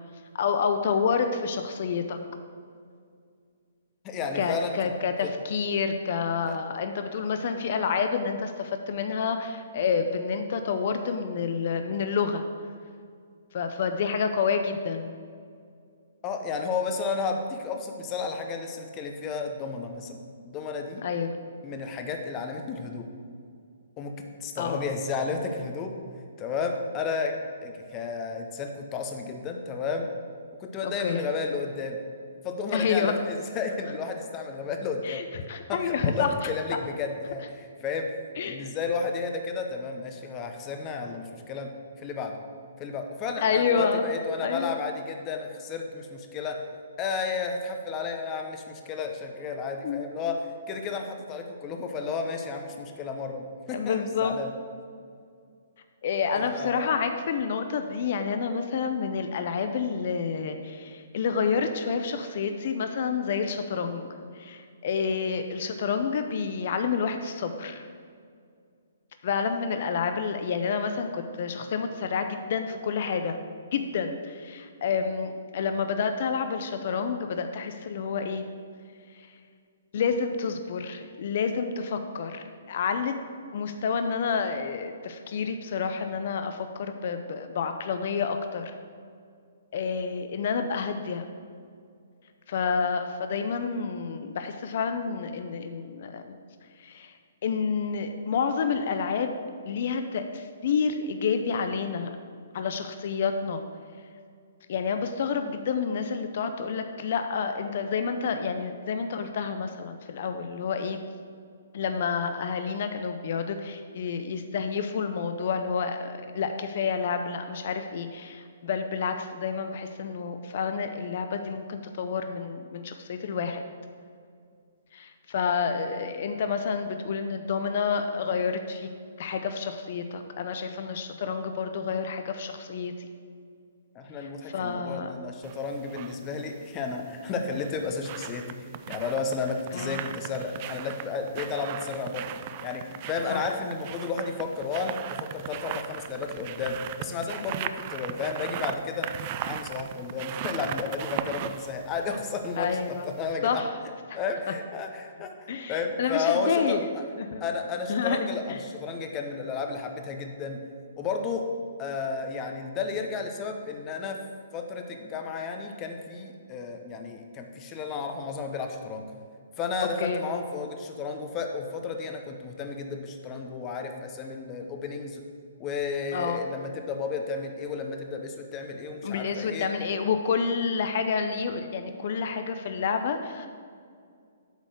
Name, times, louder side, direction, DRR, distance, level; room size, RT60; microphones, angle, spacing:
voice 1, 0.3-2.2 4.3-12.4 13.5-15.1 21.0-21.4 24.6-24.9 30.8-31.2 32.7-33.1 35.0-36.3 38.4-38.7 43.4-44.1 44.4-44.8 49.8-50.0 53.7-54.4 56.0-64.1 64.4-67.8 69.2-73.4 73.7-78.5 79.1-79.3 79.9-83.1 83.5-88.7 89.7-91.2 92.5-96.4 96.8-97.2 97.4-99.3 99.6-102.1 102.5-103.6 104.7-111.0 111.7-123.6 124.9-128.9 129.2-132.9 134.2-135.1 139.7-140.0 143.3-143.4 152.6-153.1 153.4-153.7 154.1-154.2 155.5-156.8 157.2-157.4 157.9-158.6 170.0-170.2 176.1-176.4 179.0-183.5, left 6 dB, 55° left, 7 dB, 0.5 m, -29 dB
voice 2, 4.0-4.9 5.2-5.3 6.5-6.6 16.2-21.0 21.6-23.1 24.0-25.9 26.4-27.4 27.6-30.1 30.6-32.0 32.4-35.3 35.7-38.1 38.4-42.4 42.8-46.6 47.0-50.4 50.7-54.5 56.3-56.9 133.9-138.4 138.9-142.3 142.6-149.1 149.4-153.6 154.1-155.4 155.7-157.0 157.4-160.6 161.0-161.5 161.8-164.2 164.5-169.1 169.6-175.2 175.6-179.7, left 4 dB, 25° left, 4 dB, 0.9 m, -32 dB
sound 1, 135.4-136.2 137.4-152.9 153.3-153.4, right 11 dB, 40° right, 0.3 m, -38 dB
8.1 x 4.1 x 6.5 m, 2.3 s
hypercardioid pair, 135°, 0 cm